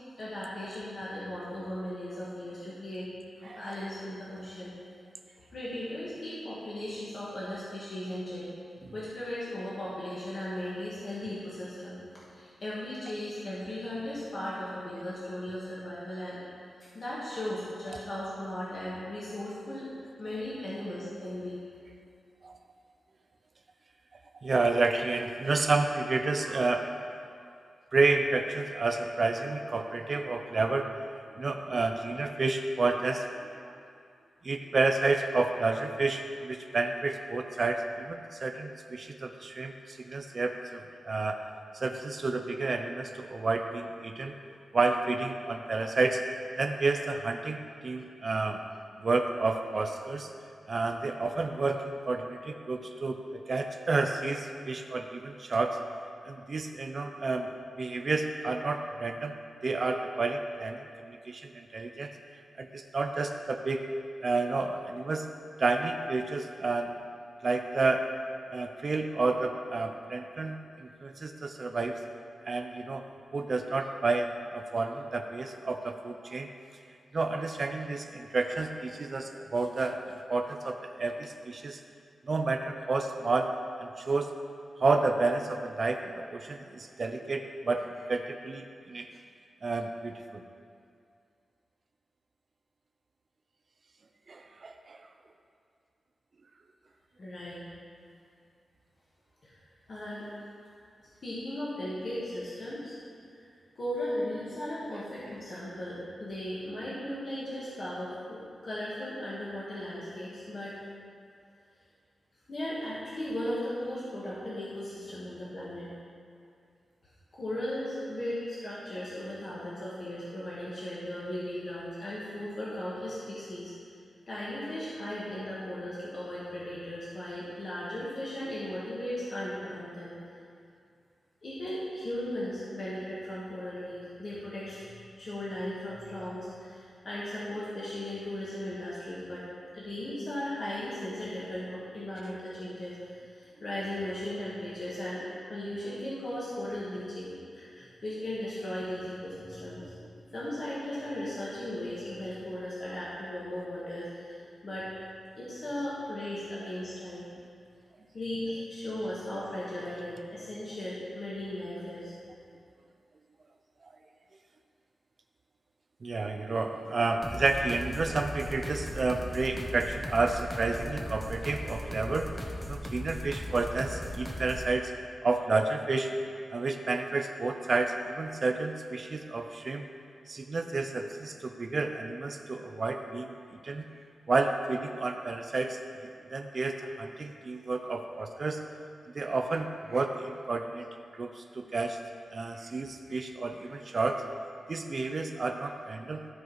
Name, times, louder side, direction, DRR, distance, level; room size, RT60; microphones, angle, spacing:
voice 1, 0.2-3.1 3.4-4.7 5.5-8.5 8.9-12.0 12.3-16.4 16.8-19.9 20.2-21.6 97.2-97.6 99.4-99.5 99.9-100.3 101.2-103.0 103.3-103.4 103.8-110.7 112.5-115.9 117.3-123.7 124.3-130.2 131.4-139.4 139.7-145.2 145.5-150.0 150.3-154.9 155.3-157.3 158.1-162.1, left 1 dB, 40° left, -9 dB, 1.5 m, -37 dB
voice 2, 3.4-3.9 8.8-8.9 14.5-14.6 17.9-18.1 22.4-22.5 24.4-27.0 27.9-31.0 31.4-33.3 34.4-41.4 41.7-44.3 44.7-46.2 46.6-48.6 49.0-50.3 50.7-55.8 56.2-57.5 57.8-59.4 59.6-62.1 62.6-63.8 64.2-65.3 65.6-66.9 67.4-68.0 68.5-72.0 72.4-73.0 73.3-76.5 77.1-81.8 82.2-83.5 83.8-84.3 84.8-89.1 89.6-90.4 94.3-95.0 104.9-105.4 149.8-149.9 152.8-153.0 158.6-158.7 163.8-164.0 166.0-172.3 172.7-174.9 175.2-176.1 176.5-179.9 180.3-183.3 183.6-183.8 184.3-185.8 186.3-188.6 189.1-190.9 191.1-192.0 192.3-194.2 194.7-196.2, right 3 dB, 40° right, 4 dB, 0.4 m, -30 dB
sound 1, 167.2-174.7, left 1 dB, 5° left, 0.7 m, -38 dB
13.0 x 4.7 x 4.0 m, 2.3 s
wide cardioid pair, 175°, 0 cm